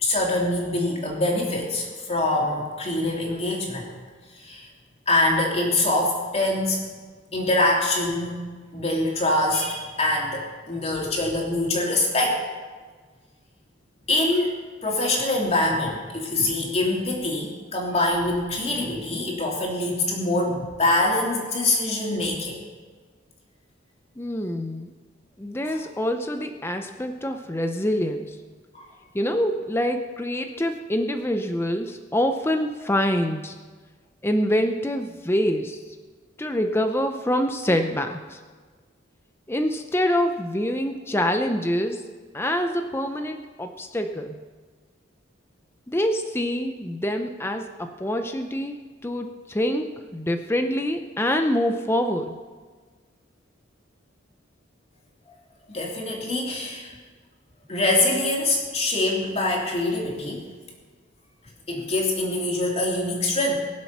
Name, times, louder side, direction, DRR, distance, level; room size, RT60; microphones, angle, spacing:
voice 1, 0.0-3.9 4.3-4.7 5.1-6.8 7.3-8.3 8.7-12.4 14.1-14.6 14.8-22.6 25.6-25.8 28.7-28.8 55.7-56.9 57.7-60.5 61.7-63.6, left 2 dB, 30° left, -2 dB, 3.0 m, -24 dB
voice 2, 24.2-24.9 25.4-28.4 29.1-33.6 34.2-35.8 36.4-38.4 39.5-42.0 42.3-44.4 45.9-52.4, equal, 10° left, 5 dB, 0.6 m, -25 dB
22.5 x 7.6 x 5.9 m, 1.4 s
head